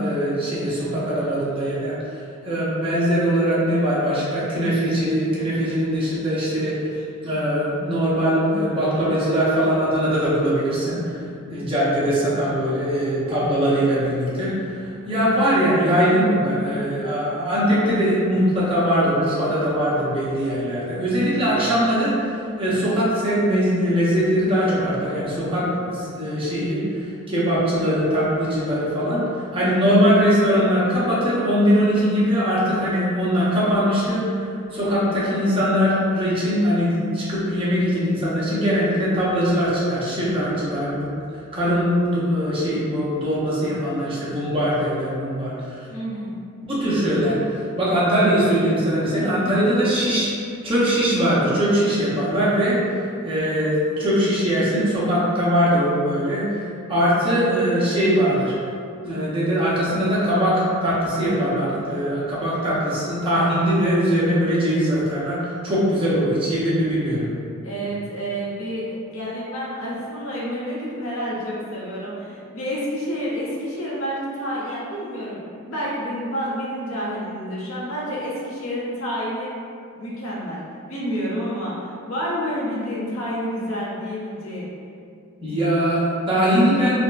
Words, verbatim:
eee, şeyde sokak aralarında ya da, eee, benzer olarak ne var başka? Künefeci, künefecinin dışında, işte, eee, normal, eee, baklavacılar falan Adana'da da bulabilirsin. Eee, caddede satan böyle, eee, tablalarıyla birlikte. Ya, var yani yaygın bunlar. Eee, aaa, Antep'te de mutlaka vardır, Urfa'da da vardır belli yerlerde. Özellikle akşamları, eee, sokak se mez lezzetleri daha çok artar. Yani sokak s eee, şeyi, kebapçıları, tatlıcıları falan. Hani normal restoranlar kapatır on bir on iki gibi artık, hani, onlar kapanmıştır. Sokaktaki insanlar için, hani, çıkıp yemek yiyecek insanlar için genellikle tablacılar çıkar, şırdancılar, bu karın do şey, bu dolması yapanlar, işte, mumbar derler, mumbar. Hı hı. Bu tür şeyler. Bak Antalya'yı söyleyeyim sana mesela. Antalya'da da şiş, çöp şiş vardır. Çöp şiş yaparlar ve, eee, çöp şiş yersin. Sokakta vardır o böyle. Artı, eee, şey vardır, eee, nedir, arkasında da kabak tatlısı yaparlar. Eee, kabak tatlısı tahinli ve üzerine böyle ceviz atarlar. Çok güzel olur. Hiç yedin mi bilmiyorum. Evet, eee, bir yani, ben aslında memleketimi herhâlde çok seviyorum. Bir Eskişehir Eskişehir'in bence ta ya, bilmiyorum, belki benim ba benim cahilimdir şu an. Bence Eskişehir'in tayini mükemmel. Bilmiyorum ama var mı böyle bildiğin tayini güzel diyebileceğin? Ya, tahini ben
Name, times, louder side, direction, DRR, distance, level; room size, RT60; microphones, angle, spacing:
voice 1, 0.0-1.9 2.4-6.8 7.2-11.2 11.5-14.5 14.8-26.8 27.3-29.2 29.5-34.2 34.7-41.1 41.5-45.5 46.7-50.3 50.6-52.8 53.2-56.4 56.9-58.5 59.0-65.4 65.6-67.3 85.4-87.0, equal, 25° right, -9 dB, 0.8 m, -21 dB
voice 2, 45.9-46.3 67.6-79.5 79.9-80.6 80.9-84.7, equal, 60° left, -6 dB, 0.8 m, -29 dB
4.1 x 2.1 x 2.5 m, 2.4 s
head